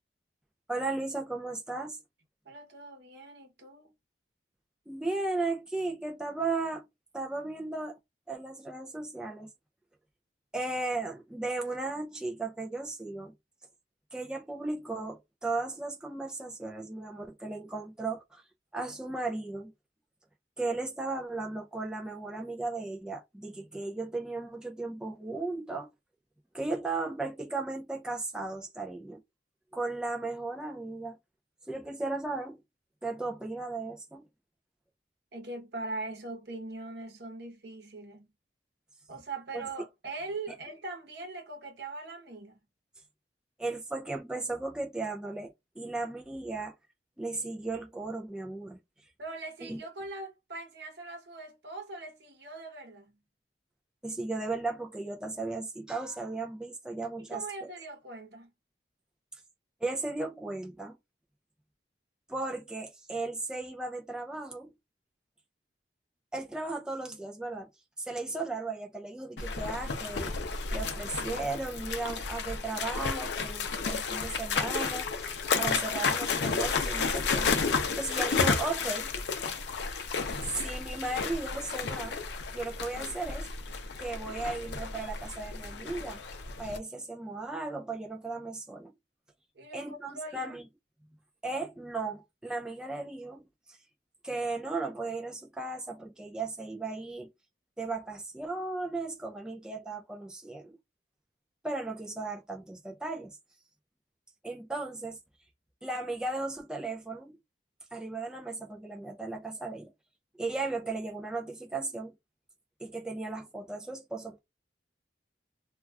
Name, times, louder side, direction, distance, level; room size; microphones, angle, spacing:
voice 1, 0.7-2.0 4.9-6.9 7.1-8.0 8.3-9.5 10.5-13.3 14.1-18.4 18.7-19.7 20.6-25.9 26.5-29.2 29.7-31.2 31.7-32.6 33.0-34.3 39.5-39.6 43.6-46.7 47.2-48.8 49.6-49.8 54.0-57.4 59.8-61.0 62.3-64.7 66.3-67.7 68.0-70.3 70.7-79.1 80.5-82.2 82.5-83.5 84.0-86.2 86.6-88.9 89.7-90.7 91.4-93.4 93.7-93.8 94.2-97.3 97.8-100.8 101.6-103.4 104.4-105.2 105.8-107.4 107.9-109.9 110.4-112.1 112.8-114.4, right 3 dB, 5° right, 0.3 m, -36 dB
voice 2, 2.4-3.9 35.3-38.3 39.1-42.6 49.2-53.2 57.3-58.5 89.5-90.6, right 3 dB, 70° right, 0.9 m, -41 dB
sound 1, 69.4-86.8, left 5 dB, 70° left, 0.5 m, -32 dB
2.3 x 2.2 x 3.3 m
head